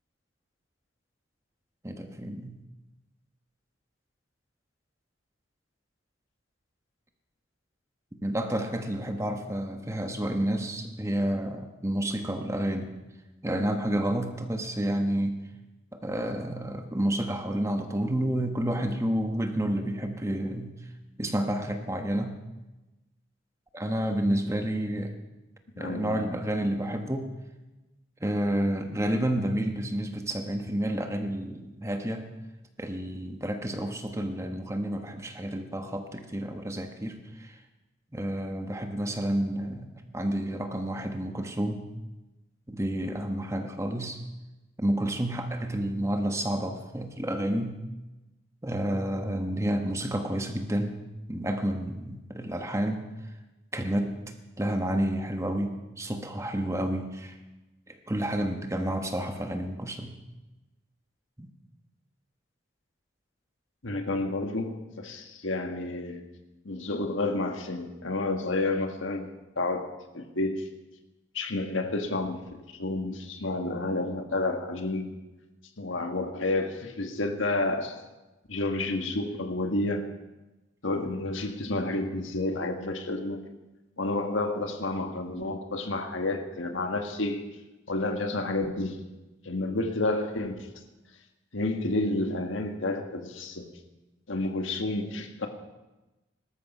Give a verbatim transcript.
এটা ঠিক। من أكتر الحاجات اللي باحب أعرف فيها أذواق الناس هي الموسيقى والأغاني، هي أي نعم حاجة غلط بس يعني آآ الموسيقى حوالينا على طول وكل واحد له ودنه اللي بيحب يسمع فيها حاجات معيّنة. أنا بالنسبة لي آآ نوع الأغاني اللي باحبه آآ غالبًا باميل بنسبة سبعين في المية للأغاني الهادية، اللي باركّز أوي في صوت ال المغني، ما باحبش الحاجات اللي فيها خبط كتير أو رزع كتير. آآ باحب مثلًا عندي رقم واحد أم كلثوم، دي أهم حاجة خالص. أم كلثوم حققت المعادلة الصعبة في في الأغاني، آآ إن هي الموسيقى كويسة جدًا، من أجمل الألحان، كلمات لها معاني حلوة أوي، صوتها حلو أوي، كل حاجة متجمّعة بصراحة في أغاني أم كلثوم. أنا كمان برضه، بس يعني الذوق اتغير مع السن. يعني وأنا صغير مثلا كنت أقعد في البيت، مش إنك بتسمع أم كلثوم، بتسمع الأغاني بتاعت عبد الحليم ووهاب، بالذات بقى جورج وسوف أبو وديع. تقول الناس دي بتسمع الحاجات دي إزاي؟ حاجات مالهاش لازمة. وأنا أروح بقى بسمع مهرجانات، بسمع حاجات يعني مع نفسي، ولا مش هسمع الحاجات دي. لما كبرت بقى فهمت فهمت ليه الأغاني بتاعتها كانت. أم كلثوم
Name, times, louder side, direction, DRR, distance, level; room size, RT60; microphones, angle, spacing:
voice 1, 1.8-2.6 8.2-12.9 13.4-15.4 15.9-20.7 21.2-22.4 23.7-25.1 25.8-27.3 28.2-32.3 32.8-37.6 38.1-39.9 40.1-41.8 42.7-44.2 44.8-47.8 48.6-51.0 51.3-53.0 53.7-54.1 54.6-57.4 57.9-60.2 61.4-61.5, right 1 dB, 15° right, 5 dB, 1.2 m, -30 dB
voice 2, 25.8-26.2 63.8-66.2 66.6-69.3 69.6-69.9 70.1-70.7 71.3-75.1 75.8-78.0 78.5-80.1 80.8-83.4 84.0-87.4 87.9-89.0 89.4-90.7 91.5-93.7 94.3-95.5, left 2 dB, 90° left, 5 dB, 1.6 m, -30 dB
19.0 x 13.0 x 5.4 m, 1.1 s
head